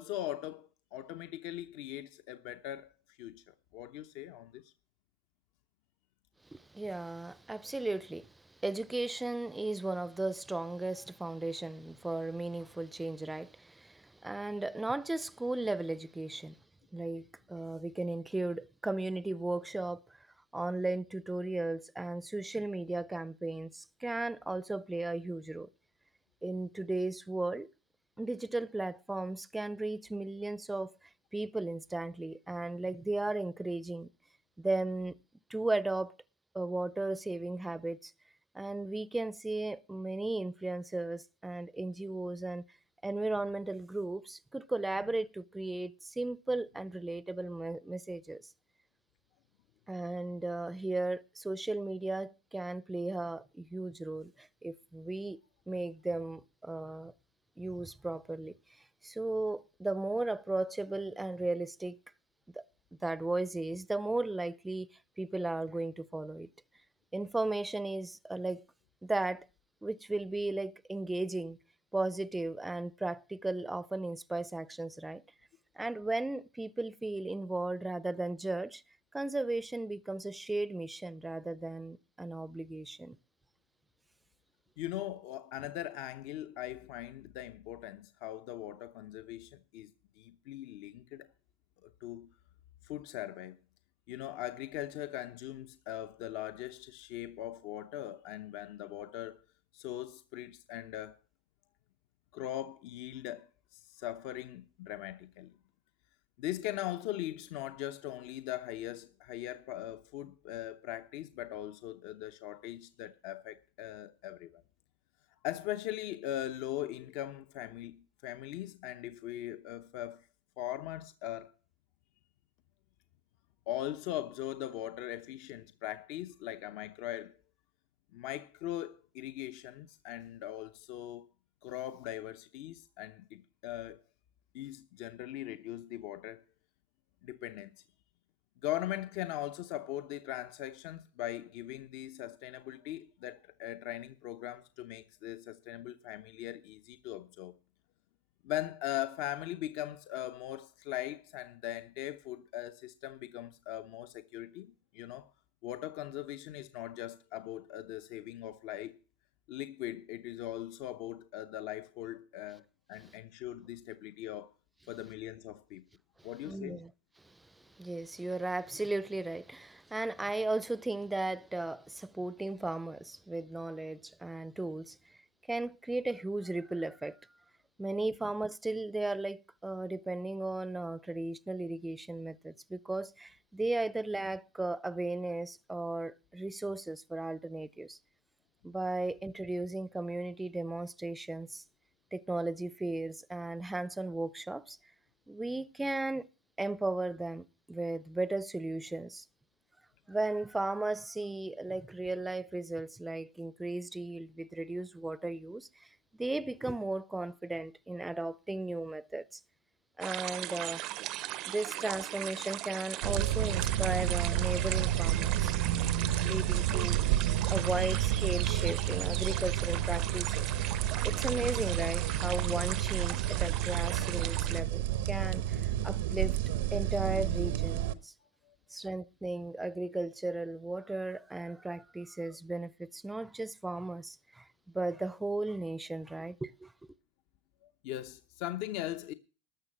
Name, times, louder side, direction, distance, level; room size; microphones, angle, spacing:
voice 1, 0.0-4.7 84.8-91.3 91.8-92.3 92.8-93.6 94.1-99.4 99.7-101.2 102.3-105.6 106.4-114.6 115.4-120.3 120.6-121.5 123.7-127.4 128.1-131.3 131.6-134.0 134.5-136.4 137.2-137.7 138.6-147.5 148.4-155.3 155.6-159.0 159.5-162.6 162.9-164.5 164.9-165.8 166.2-166.8 228.2-228.6 237.6-239.1, left 13 dB, 65° left, 0.8 m, -40 dB
voice 2, 6.5-8.3 8.6-16.6 16.9-20.0 20.5-25.7 26.4-27.7 28.2-30.9 31.3-34.1 34.6-35.1 35.5-36.2 36.5-38.1 38.5-42.6 43.0-48.4 49.9-55.4 55.7-57.1 57.6-58.5 59.0-62.0 62.5-62.6 63.0-64.9 65.2-66.5 67.1-68.6 69.0-69.5 69.8-71.6 71.9-75.2 75.8-78.8 79.1-83.2 166.4-166.9 167.2-167.5 167.8-175.0 175.5-177.2 177.8-188.0 188.6-191.6 192.1-194.8 195.3-196.3 196.6-199.2 200.1-209.4 210.0-210.8 211.5-215.5 216.2-220.5 221.0-226.4 226.7-228.1 228.7-234.5 234.7-236.7, right 2 dB, 10° right, 0.5 m, -36 dB
sound 1, 210.0-224.6, right 16 dB, 55° right, 0.5 m, -39 dB
sound 2, 213.0-227.9, right 12 dB, 80° right, 0.8 m, -30 dB
13.0 x 6.7 x 7.3 m
supercardioid pair, 115°, 0 cm